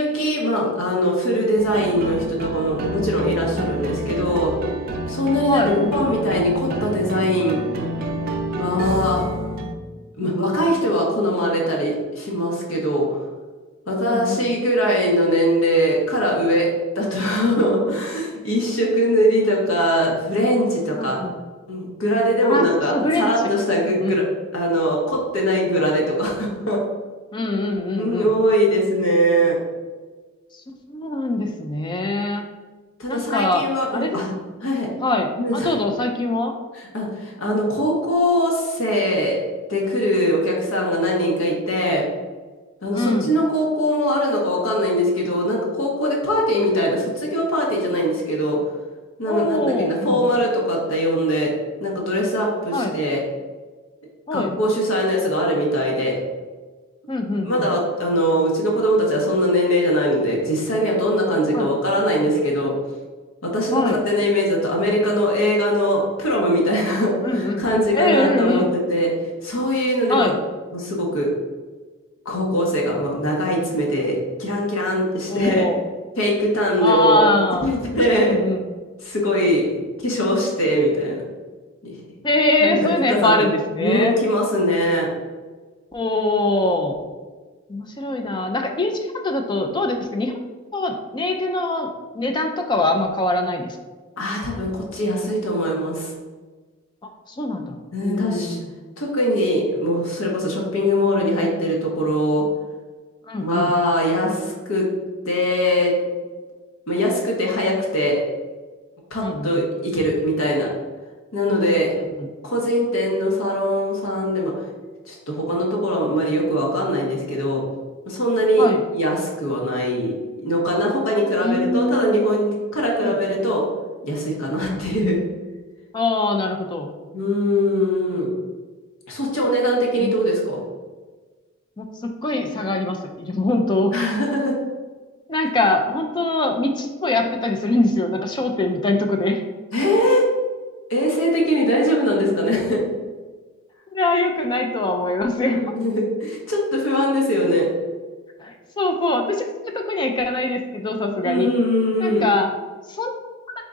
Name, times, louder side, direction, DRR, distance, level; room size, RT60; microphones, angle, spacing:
voice 1, 0.0-4.6 5.1-7.6 8.6-9.2 10.2-13.2 13.9-16.7 16.9-21.2 21.7-24.2 24.5-26.8 28.0-29.6 33.0-34.3 34.6-34.9 35.4-35.7 36.7-39.4 39.7-42.0 42.8-48.6 49.2-51.5 51.8-53.2 54.3-56.2 57.4-62.7 63.4-69.1 69.4-70.3 70.7-71.3 72.2-75.6 76.2-77.3 77.6-78.4 79.0-79.7 80.0-81.2 81.8-82.0 82.6-83.3 83.8-85.1 94.2-96.1 97.9-98.6 99.0-102.4 103.4-104.9 105.2-105.9 106.9-108.2 109.1-110.7 111.3-112.0 112.4-114.5 115.0-117.6 118.1-118.7 118.9-120.1 120.4-123.6 124.0-125.2 127.1-128.3 129.1-130.6 133.9-134.6 139.7-140.3 140.9-142.8 145.5-147.7 151.2-152.3, equal, 75° left, -1 dB, 1.1 m, -21 dB
sound 1, 1.6-9.7, right 1 dB, 45° right, 0.4 m, -28 dB
voice 2, 10.2-10.5 14.0-14.4 21.0-21.3 22.4-23.3 24.0-24.2 27.3-28.3 30.9-32.4 33.1-33.7 33.9-34.2 35.0-36.5 42.9-43.3 49.3-50.3 52.7-53.0 54.3-54.5 57.1-57.7 61.5-61.7 63.7-64.0 67.2-67.7 67.9-68.7 70.1-70.4 75.3-75.8 76.8-77.7 78.2-78.7 82.2-84.1 85.9-86.9 87.7-90.4 90.7-91.9 92.1-93.8 97.4-97.7 98.0-98.7 103.3-103.7 109.2-109.6 111.7-112.3 118.6-118.8 121.4-122.1 123.0-123.4 124.7-124.8 125.9-126.9 130.0-130.1 131.8-134.0 135.3-139.4 143.9-145.6 148.4-149.4 149.7-151.5 152.0-152.5 152.9-153.1, left 2 dB, 20° left, 4 dB, 0.4 m, -23 dB
3.7 x 3.6 x 3.8 m, 1.3 s
head